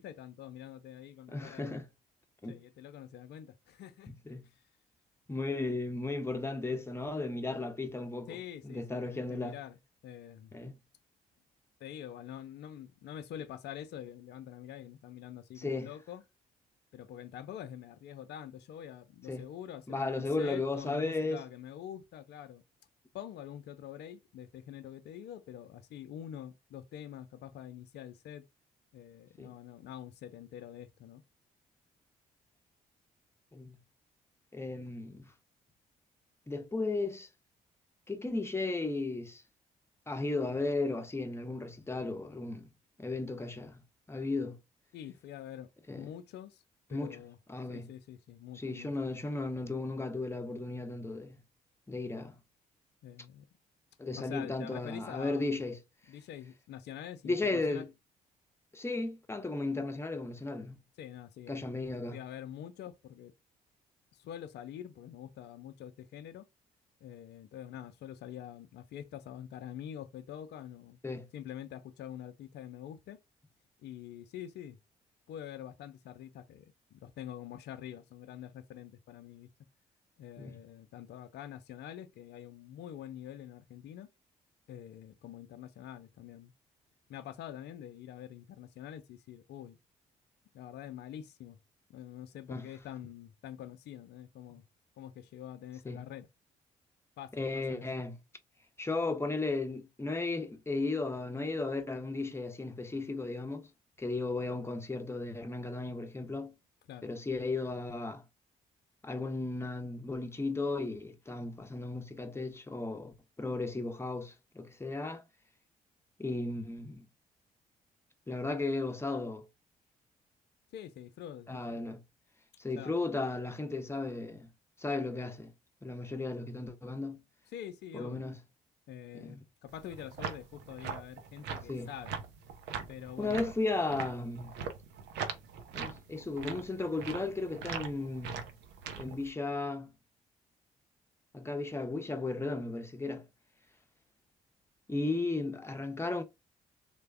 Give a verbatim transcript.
Están todos mirándote ahí con la cara. Che, y este loco no se da cuenta. Sí. Muy, muy importante eso, ¿no? De mirar la pista un poco, sí, sí, de estar hojeándola. Mirar. Eh, ¿Eh? Te digo, igual, no, no, no me suele pasar eso de que me levantan a mirar y me están mirando así sí. como loco. Pero porque tampoco es que me arriesgo tanto. Yo voy a lo sí. seguro. A Vas a lo seguro, lo que vos sabés. Que me gusta, claro. Pongo algún que otro break de este género que te digo, pero así, uno, dos temas, capaz para iniciar el set. Eh, sí. No, no, no, un set entero de esto, ¿no? Eh, después, ¿qué, qué D Js has ido a ver o así en algún recital o algún evento que haya habido? Sí, fui a ver eh, muchos. Pero... ¿Muchos? Ah, ok. Sí, sí, sí, sí, muchos. Sí, yo, no, yo no, no tuve, nunca tuve la oportunidad tanto de, de ir a... Eh, de salir o sea, tanto a, a, a ver D Js. ¿D Js nacionales? D Js de... Sí, tanto como internacionales como nacionales, ¿no? Sí, no, sí. Que hayan venido acá. Fui a ver muchos porque suelo salir, porque me gusta mucho este género. Eh, entonces, nada, suelo salir a, a fiestas, a bancar amigos que tocan, o sí. simplemente a escuchar a un artista que me guste. Y sí, sí, pude ver bastantes artistas que los tengo como allá arriba, son grandes referentes para mí, ¿viste? Eh, sí. Tanto acá nacionales, que hay un muy buen nivel en Argentina, eh, como internacionales también. Me ha pasado también de ir a ver internacionales y decir, uy, la verdad es malísimo. No, no sé por qué es tan, tan conocido, ¿no? ¿Cómo, ¿Cómo es que llegó a tener sí. esa carrera? Pasa, eh, pasa eh, yo, ponele, no he, he ido a, no he ido a ver a un D J así en específico, digamos, que digo, voy a un concierto de Hernán Cataño, por ejemplo, claro. pero sí he ido a algún bolichito y están pasando música tech o progresivo house, lo que sea. Y la verdad que he gozado. Sí, se disfruta. Ah, no. Se disfruta, la gente sabe sabe lo que hace, la mayoría de los que están tocando. Sí, sí. Por lo menos. Eh, eh. Capaz tuviste la suerte de justo ir a ver gente que sí. sabe. Pero bueno. Una vez fui a... Eso, como un centro cultural, creo que está en, en Villa... Acá Villa Villa Pueyrredón, me parece que era. Y arrancaron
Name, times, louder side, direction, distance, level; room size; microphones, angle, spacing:
voice 1, 0.0-1.8 2.5-4.1 4.4-4.6 8.3-10.5 11.8-16.2 16.9-22.6 23.1-28.4 28.9-31.2 44.9-45.7 45.9-46.6 46.9-47.4 47.7-48.9 53.0-53.4 54.2-55.4 56.1-57.9 61.0-61.7 62.1-63.3 64.1-66.5 67.0-71.0 71.3-73.2 73.8-74.8 75.3-79.5 80.2-84.1 84.7-86.5 87.1-89.8 90.5-91.6 91.9-94.6 95.0-96.3 97.2-97.8 106.9-107.1 120.7-121.8 122.7-122.9 127.5-128.3 128.9-132.2 132.9-133.4, left 10 dB, 65° left, 0.6 m, -46 dB
voice 2, 1.3-1.9 2.4-2.6 4.1-4.5 5.3-9.6 10.5-10.8 15.6-15.9 19.3-19.5 19.9-21.4 29.4-29.5 33.5-33.8 34.5-35.3 36.5-37.3 38.1-39.4 40.1-42.7 43.0-43.8 44.1-44.6 45.9-46.1 46.9-47.2 47.5-47.9 48.6-51.4 51.9-52.4 54.0-55.8 57.2-57.9 58.7-60.8 61.5-62.2 71.0-71.3 80.4-80.6 92.5-92.7 95.8-96.0 97.3-98.2 98.8-103.7 104.0-106.5 107.0-108.2 109.0-115.2 116.2-117.1 118.3-119.5 121.5-122.0 122.6-124.5 124.8-125.5 125.8-127.2 127.9-128.4 129.1-129.4 131.7-131.9 133.2-134.5 135.7-138.5 139.0-139.9 141.3-143.3 144.9-146.2, left 3 dB, 15° left, 0.8 m, -35 dB
sound 1, 129.7-139.3, right 6 dB, 70° right, 0.6 m, -42 dB
3.3 x 2.2 x 3.4 m
hypercardioid pair, 45°, 19 cm